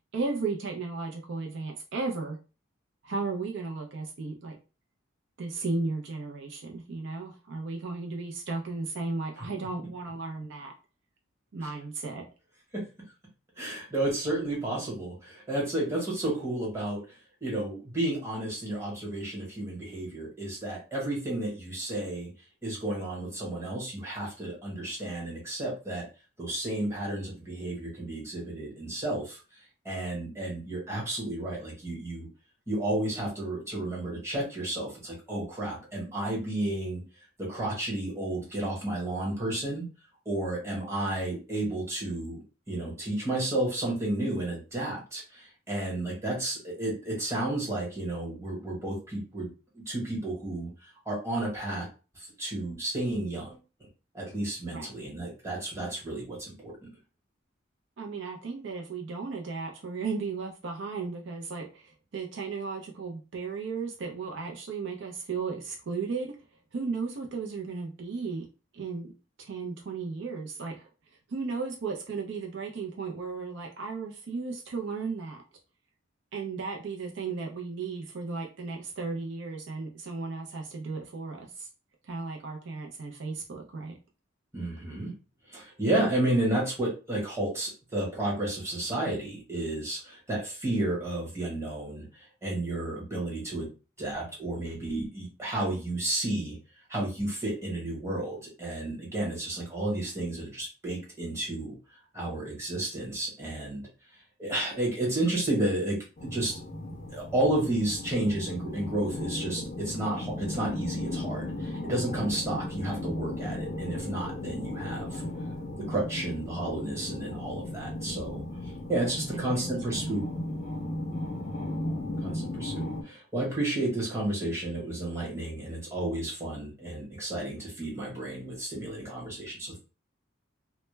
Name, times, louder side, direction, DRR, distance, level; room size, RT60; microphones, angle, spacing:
voice 1, 0.1-2.4 3.0-4.6 5.4-10.7 11.5-12.2 54.7-54.9 58.0-66.4 66.7-68.5 68.7-70.9 71.3-75.4 76.3-81.7 82.0-84.0 119.0-120.2, right 4 dB, 65° right, 1 dB, 0.4 m, -35 dB
voice 2, 13.6-22.3 22.6-26.1 26.4-29.4 29.8-32.3 32.7-37.0 37.4-39.9 40.2-49.5 49.9-51.9 52.2-53.6 54.1-56.9 84.5-85.1 85.5-93.7 94.0-96.6 96.9-101.8 102.1-103.8 104.4-106.5 107.1-115.2 115.8-118.4 118.9-120.2 122.2-129.8, right 1 dB, 15° right, -4 dB, 1.1 m, -32 dB
sound 1, 106.2-123.0, left 1 dB, 35° left, 0.4 m, -36 dB
2.1 x 2.1 x 3.1 m, 0.33 s
head